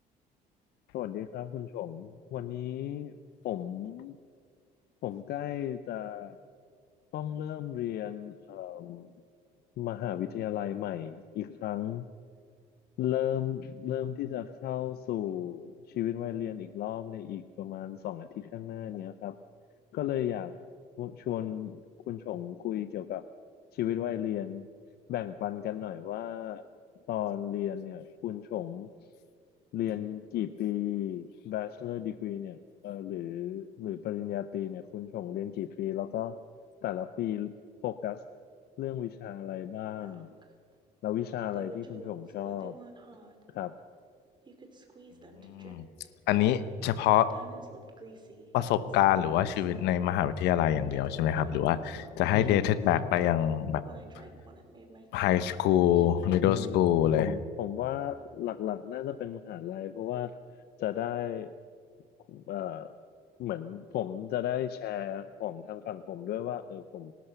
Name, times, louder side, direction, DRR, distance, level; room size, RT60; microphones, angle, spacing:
voice 1, 0.9-3.1 3.4-4.2 5.0-6.4 7.1-9.1 9.8-12.1 13.0-19.3 19.9-20.5 21.0-21.8 22.1-23.2 23.7-24.7 25.1-26.6 27.1-28.9 29.7-36.4 36.8-37.5 37.8-38.2 38.8-40.3 41.0-42.8 43.5-43.7 52.3-52.7 56.4-56.8 57.2-60.3 60.8-61.6 62.3-62.9 63.4-67.1, left 11 dB, 70° left, 12 dB, 0.7 m, -34 dB
sound 1, 40.0-40.4 41.5-43.4 44.4-46.1 47.3-50.1 50.8-52.9 53.8-57.0, right 3 dB, 25° right, 3.0 m, -51 dB
voice 2, 45.4-45.8 46.3-47.3 48.5-53.8 55.1-57.3, left 11 dB, 90° left, 14 dB, 1.1 m, -25 dB
29.5 x 13.0 x 6.9 m, 2.2 s
cardioid pair, 110°, 17 cm